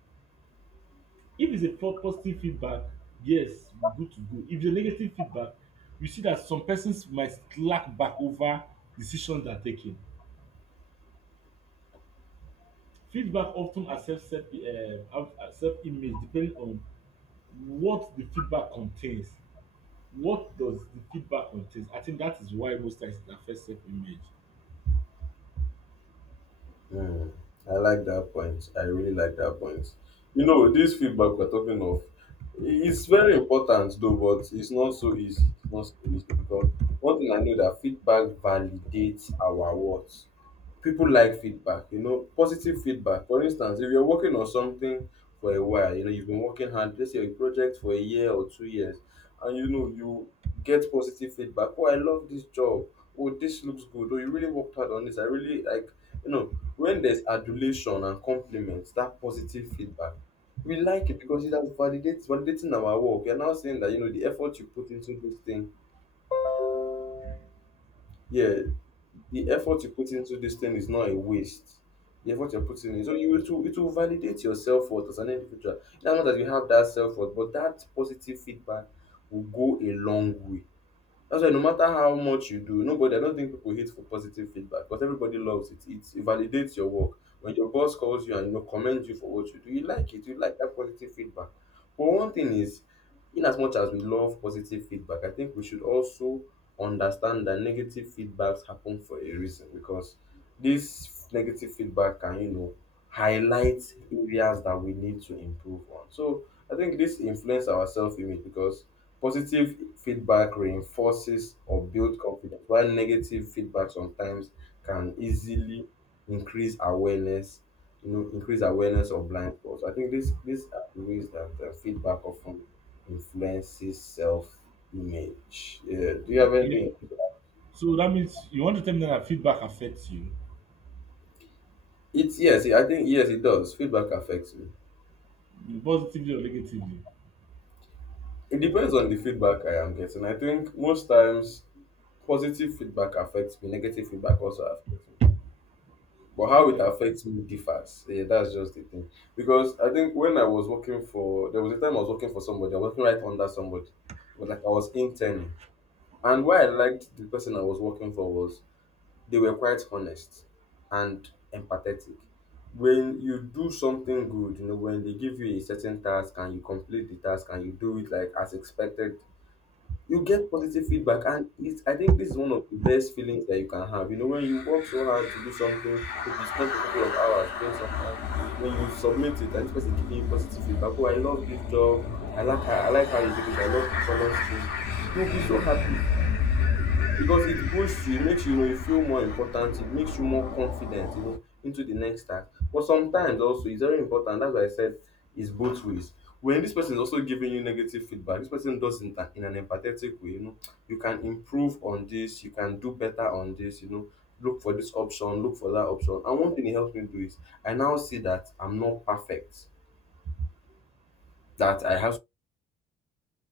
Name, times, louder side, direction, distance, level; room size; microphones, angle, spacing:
voice 1, 1.4-2.9 3.2-5.5 6.0-8.7 9.0-10.0 13.1-16.8 17.5-19.3 20.1-24.2 24.9-25.0 25.6-25.7 36.3-36.7 67.2-67.4 115.3-115.4 120.2-120.3 126.3-126.8 127.7-130.3 135.5-137.0 145.2-145.4 146.7-146.9 154.2-154.3 155.4-155.5 172.8-172.9, right 6 dB, 40° right, 0.4 m, -30 dB
voice 2, 26.9-27.3 27.6-29.8 30.3-32.0 32.5-35.4 35.7-36.2 36.5-36.6 37.0-40.2 40.8-45.0 45.4-49.0 49.4-50.3 50.6-52.9 53.1-55.9 56.2-56.5 56.8-60.1 60.6-65.7 66.3-67.4 68.3-68.7 69.3-71.6 72.2-78.8 79.3-80.6 81.3-87.1 87.4-91.5 92.0-92.8 93.3-96.4 96.8-100.1 100.6-102.7 103.1-103.8 104.1-106.4 106.7-108.8 109.2-114.4 114.9-115.8 116.3-117.5 118.0-122.6 123.1-124.4 124.9-126.9 127.2-127.3 132.1-134.7 138.5-141.8 142.3-144.8 146.4-149.1 149.4-153.8 154.4-155.5 156.2-158.5 159.3-160.2 160.9-161.2 161.5-162.2 162.7-169.2 170.1-178.2 178.6-182.1 182.4-184.7 185.1-186.0 187.2-191.4 191.6-192.4 192.7-195.0 195.3-196.1 196.4-200.5 200.9-204.1 204.4-207.3 207.6-209.4 211.6-212.2, left 4 dB, 35° left, 0.8 m, -27 dB
sound 1, 174.3-191.4, left 6 dB, 75° left, 0.6 m, -30 dB
2.4 x 2.2 x 2.3 m
cardioid pair, 110°, 17 cm